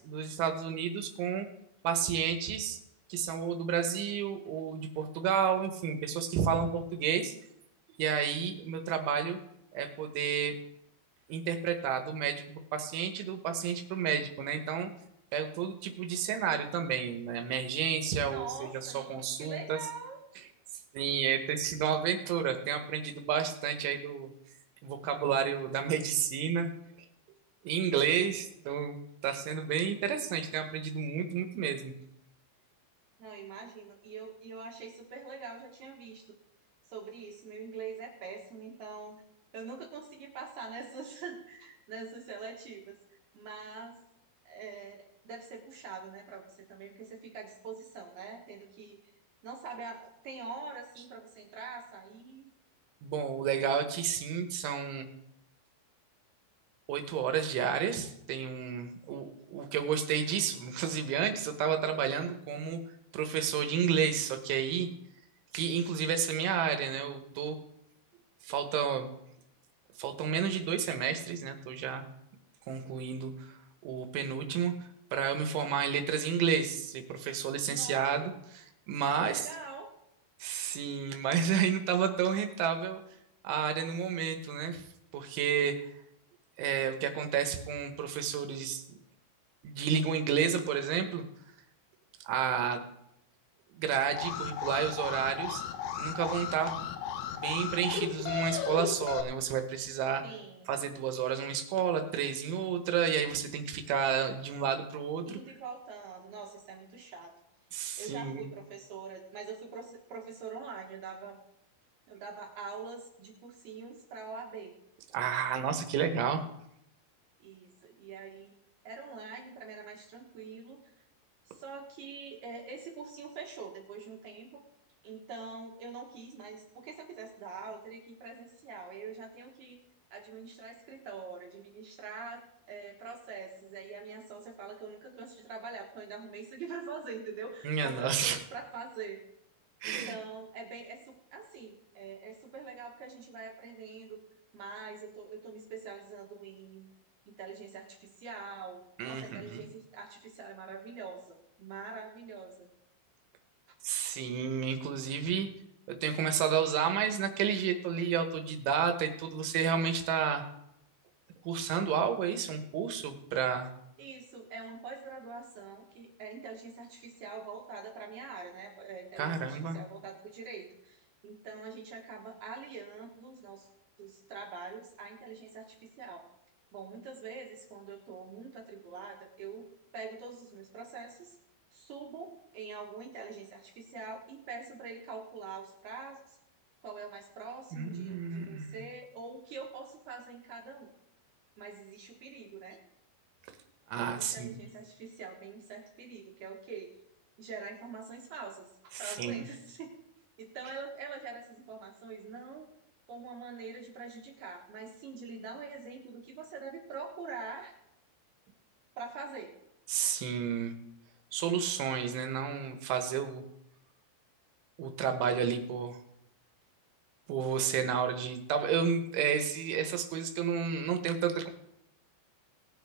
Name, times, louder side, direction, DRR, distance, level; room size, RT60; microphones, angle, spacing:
voice 1, 0.0-1.5 1.9-2.8 3.1-7.4 8.0-9.4 9.7-10.6 11.3-14.9 15.3-19.8 20.9-24.3 24.8-26.7 27.7-29.0 29.2-31.9 53.0-55.1 56.9-62.8 63.1-64.9 65.5-67.6 68.4-69.1 70.0-72.0 72.7-73.6 73.8-74.7 75.1-79.5 80.4-83.0 83.4-84.9 85.1-85.8 86.6-89.0 89.6-91.2 92.3-92.8 93.7-95.6 96.0-96.9 97.3-100.2 100.7-105.4 107.7-108.5 115.1-116.4 137.7-138.4 139.8-140.1 149.0-149.6 153.8-155.5 155.9-160.4 161.4-163.7 169.2-169.8 187.7-188.8 193.9-194.6 198.9-199.5 209.9-210.7 211.3-213.4 214.8-216.0 217.3-221.5, right 7 dB, 90° right, 6 dB, 3.6 m, -31 dB
voice 2, 18.2-19.1 19.4-20.2 33.2-36.3 36.9-39.2 39.5-43.0 43.3-44.0 44.5-49.1 49.4-52.5 59.1-59.3 77.7-78.3 79.1-79.9 100.2-100.7 105.3-107.3 108.0-111.4 112.1-114.7 117.4-118.6 118.8-120.9 121.5-124.6 125.0-129.8 130.1-132.4 132.7-139.2 139.8-144.2 144.5-146.9 147.3-152.7 164.0-173.7 174.0-176.2 176.7-179.7 179.9-181.4 181.7-186.4 186.8-190.9 191.6-192.8 194.0-196.9 197.4-198.7 199.0-199.9 200.4-202.7 203.1-207.7 209.0-209.5, right 5 dB, 65° right, 0 dB, 3.0 m, -44 dB
Alarm, 94.1-99.2, left 10 dB, 85° left, 3.0 m, -35 dB
19.0 x 9.3 x 3.6 m, 0.78 s
omnidirectional pair, 5.3 m